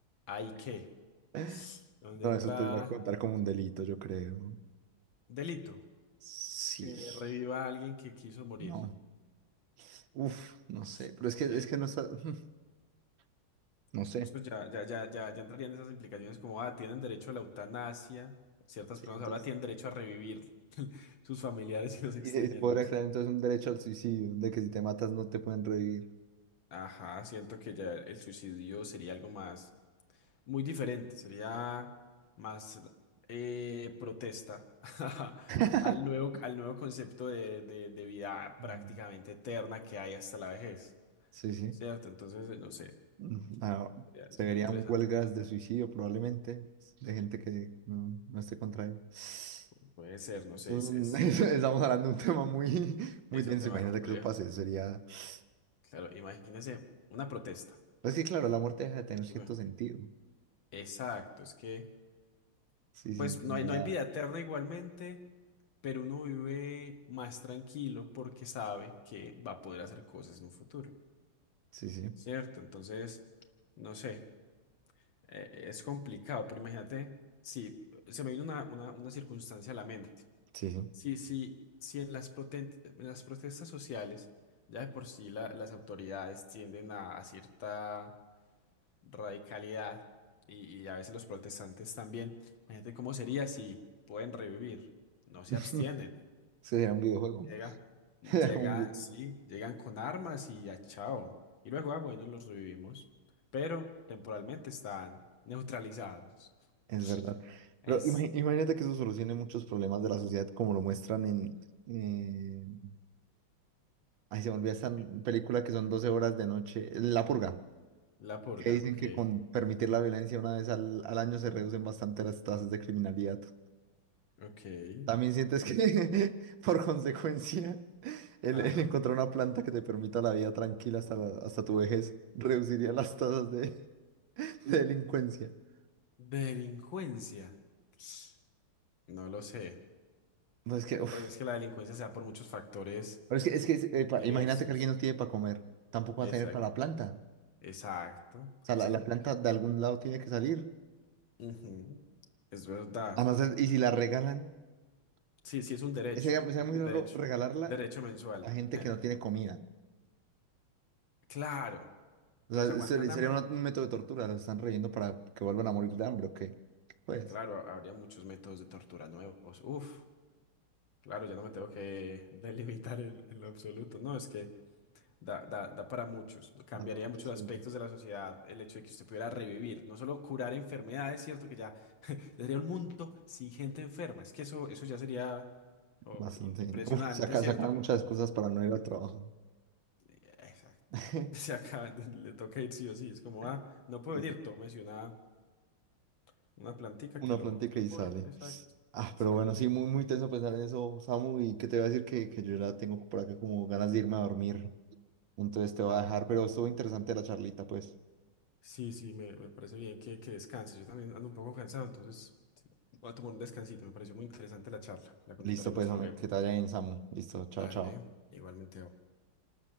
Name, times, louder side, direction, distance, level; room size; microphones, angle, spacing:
voice 1, 0.3-0.9 1.5-2.9 5.3-5.8 6.8-8.7 10.9-11.1 11.5-11.7 14.3-18.4 18.7-20.5 20.7-22.8 26.7-29.7 30.5-31.9 32.4-32.9 33.3-35.6 35.8-40.9 41.8-42.9 44.1-45.3 49.8-51.2 53.3-54.3 55.8-56.8 57.1-57.8 59.3-59.5 60.7-61.9 63.1-65.2 65.8-70.9 72.2-73.2 73.8-74.2 75.3-77.2 77.4-80.1 81.0-81.5 81.8-84.3 84.7-88.1 89.0-90.0 90.5-93.8 94.1-94.9 95.3-96.1 97.5-97.7 98.2-101.3 101.6-103.0 103.5-105.2 105.5-106.5 107.0-107.2 107.8-108.0 118.2-119.2 124.4-125.1 128.5-128.8 134.7-134.8 136.2-137.5 138.0-138.3 139.1-139.8 141.1-143.2 144.2-144.6 146.2-146.6 147.6-148.5 148.8-149.0 151.4-152.0 152.5-153.2 155.4-156.3 156.7-157.1 157.6-158.5 158.7-158.9 161.3-161.9 162.5-163.4 167.3-170.0 171.0-174.5 175.2-185.5 186.1-187.8 190.3-190.7 191.3-195.1 196.6-197.6 197.9-198.6 205.9-206.1 208.6-212.3 213.0-216.2 217.6-218.0 218.3-218.9, left 6 dB, 65° left, 2.1 m, -41 dB
voice 2, 1.3-1.7 2.2-4.6 6.2-7.2 8.6-8.9 9.8-12.4 13.9-14.3 19.3-19.4 22.2-26.0 35.5-36.0 38.7-39.0 41.3-41.7 43.2-43.9 44.4-46.6 47.0-49.7 50.7-55.4 58.0-60.1 63.0-63.9 71.7-72.1 80.5-80.9 95.5-95.9 96.6-97.5 98.2-99.0 106.9-111.5 111.9-112.9 114.3-117.6 118.6-123.5 125.1-133.8 134.4-135.5 140.7-141.3 143.3-145.6 145.9-147.2 148.6-150.7 153.2-154.5 156.2-157.7 158.4-159.6 162.5-166.5 167.1-167.3 176.7-176.9 177.4-177.5 186.2-189.3 190.9-191.3 193.4-193.5 194.1-194.2 197.2-198.6 198.9-204.6 205.4-207.9 215.4-217.9, right 9 dB, 70° right, 1.4 m, -33 dB
26.5 x 13.0 x 7.6 m
omnidirectional pair, 2.3 m